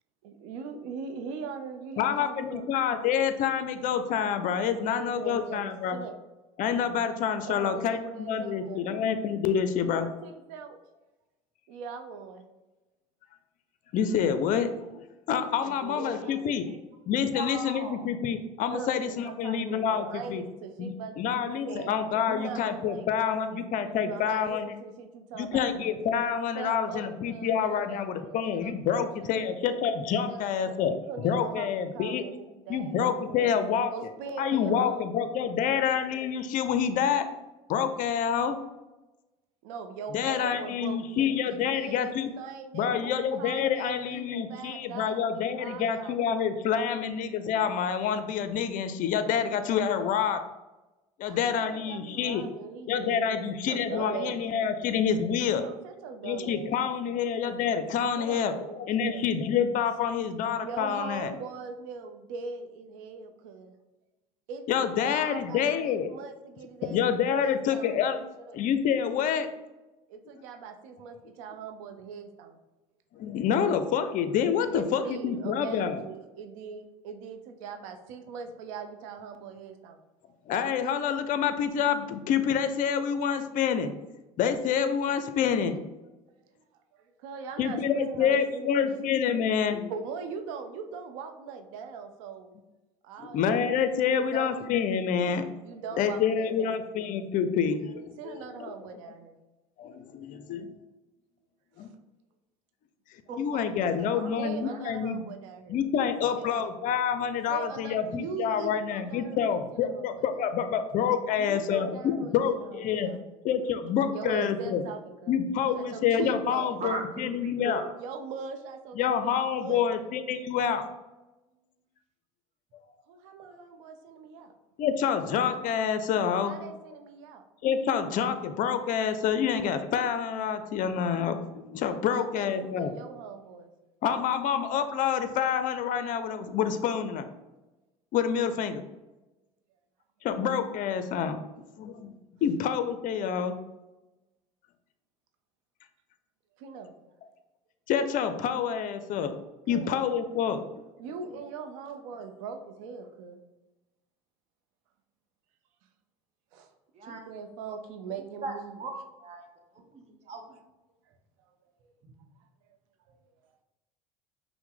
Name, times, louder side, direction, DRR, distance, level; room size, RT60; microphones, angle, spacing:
voice 1, 0.2-2.7 4.8-6.2 7.5-8.8 10.0-10.8 11.7-12.4 15.6-16.6 18.7-21.9 22.3-25.9 26.5-29.7 30.3-31.7 31.9-33.5 33.9-35.8 39.6-42.1 42.4-46.9 51.2-55.0 55.4-57.3 58.2-59.2 60.6-63.8 64.5-68.6 70.1-72.6 74.7-80.0 86.5-89.0 89.9-92.6 93.0-94.6 95.6-97.2 98.2-99.3 101.7-102.0 104.4-105.8 106.2-107.0 107.5-110.6 111.3-113.3 114.1-117.0 118.0-120.0 123.1-124.5 126.4-127.4 132.1-133.7 146.6-146.9 149.7-150.0 151.0-153.4 156.5-156.7 157.0-158.8 163.1-163.2, right 5 dB, 80° right, 6 dB, 0.6 m, -41 dB
voice 2, 2.0-6.0 6.6-10.1 13.9-16.6 17.1-20.4 20.8-24.7 25.4-32.2 32.7-33.9 34.4-37.3 37.7-38.6 40.1-42.3 42.7-50.4 51.2-52.4 52.9-55.6 56.2-58.5 58.8-61.3 64.7-66.1 66.9-68.2 68.5-69.5 73.1-76.0 80.5-83.9 84.4-85.8 87.6-89.9 93.2-95.5 96.0-98.4 99.8-100.7 101.8-101.9 103.4-105.2 105.7-113.1 113.4-114.8 115.3-117.8 119.0-120.9 124.8-126.6 127.6-132.9 134.0-137.3 138.1-138.8 140.2-141.4 141.8-142.1 142.4-143.6 147.9-149.4 149.7-150.6, left 7 dB, 55° left, 10 dB, 0.5 m, -27 dB
voice 3, 16.0-16.4 16.7-16.8 17.3-18.1 103.3-104.4 104.7-104.8 116.8-117.9 156.9-157.2 157.7-157.8 158.4-158.9 159.2-159.4 159.7-160.6, right 2 dB, 45° right, 3 dB, 0.9 m, -39 dB
5.6 x 2.1 x 3.8 m, 1.1 s
hypercardioid pair, 80°, 17 cm